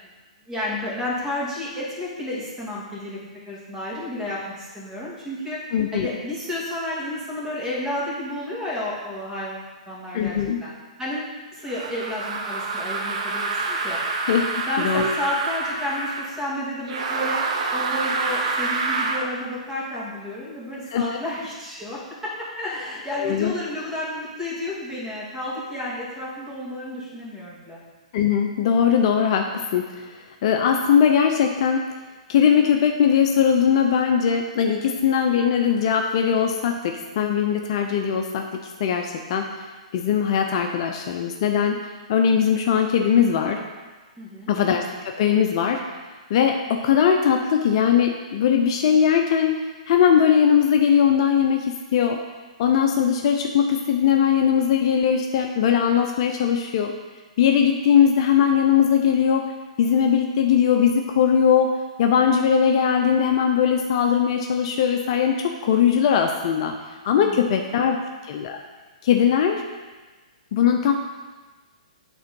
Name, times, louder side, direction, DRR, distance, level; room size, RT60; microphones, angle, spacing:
voice 1, 0.5-3.2 3.5-5.6 5.9-10.3 10.6-10.7 11.0-14.0 14.7-17.4 17.7-27.8 44.2-44.5 67.2-67.6, left 1 dB, 10° right, -7 dB, 2.4 m, -31 dB
voice 2, 5.7-6.1 10.1-10.6 14.3-14.5 14.8-15.1 20.9-21.2 23.1-23.5 28.1-31.9 32.3-39.7 39.9-43.6 44.5-45.8 46.3-49.6 49.9-52.2 52.6-56.9 57.4-59.5 59.8-68.0 68.3-68.6 69.0-69.6 70.5-70.9, left 8 dB, 50° left, 3 dB, 0.6 m, -20 dB
sound 1, 11.7-16.3 16.8-19.3, right 3 dB, 65° right, 1.0 m, -27 dB
8.7 x 3.8 x 5.3 m, 1.3 s
hypercardioid pair, 135°, 4 cm